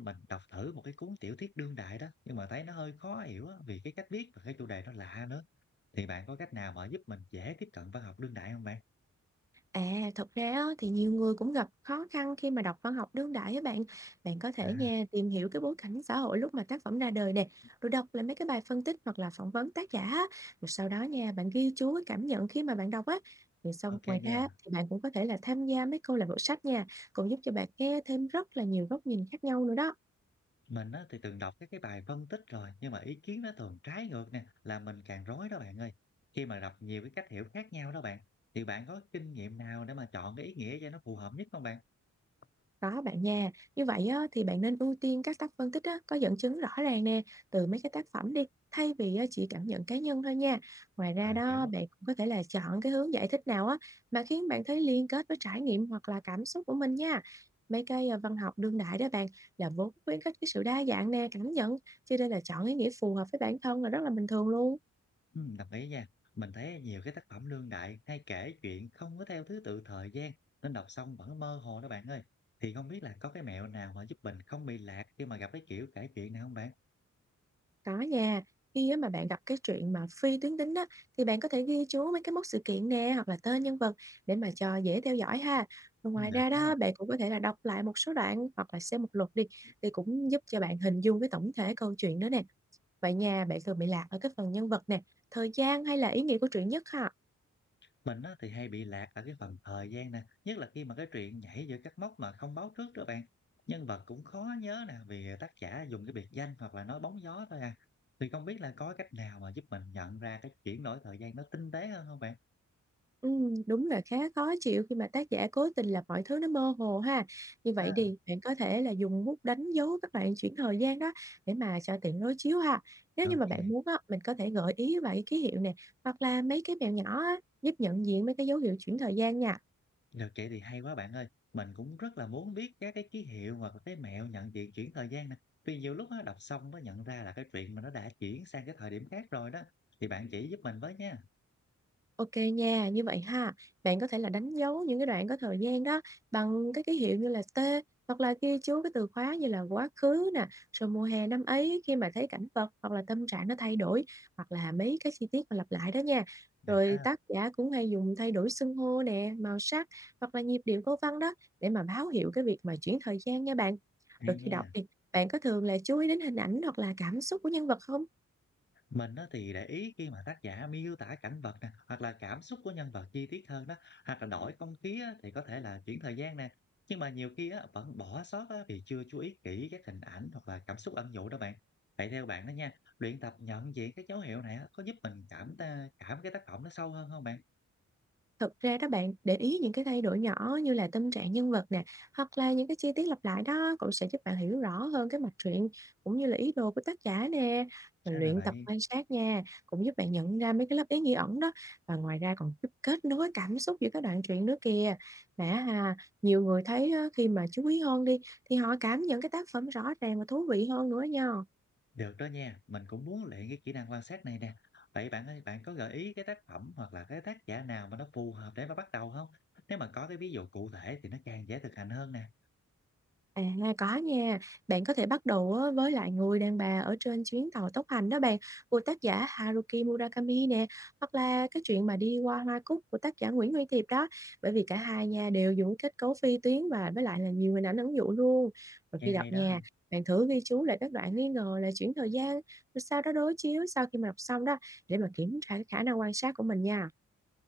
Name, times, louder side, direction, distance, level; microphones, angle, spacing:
voice 1, 0.0-5.5 5.9-8.8 14.6-14.9 23.9-24.5 30.7-35.9 36.3-38.2 38.5-41.8 51.2-51.7 65.3-66.1 66.3-70.4 70.6-72.2 72.6-76.7 86.1-86.7 98.0-103.3 103.7-107.8 108.2-112.4 117.8-118.1 123.2-123.7 130.1-135.4 135.7-139.7 140.0-141.2 156.7-157.1 164.2-164.7 168.9-176.5 176.9-181.6 182.0-187.4 198.1-198.7 211.9-219.4 219.7-222.3 239.0-239.6, left 5 dB, 35° left, 2.0 m, -41 dB
voice 2, 9.7-17.5 17.8-23.4 23.6-29.9 42.8-48.5 48.7-57.4 57.7-64.8 77.9-78.4 78.7-92.5 93.0-95.0 95.3-97.1 113.2-129.6 142.2-147.8 148.1-161.3 161.6-163.8 164.3-164.9 165.1-168.1 188.4-202.6 202.8-211.5 223.4-239.6 239.9-246.9, right 2 dB, 10° right, 0.5 m, -32 dB
wide cardioid pair, 135°, 31 cm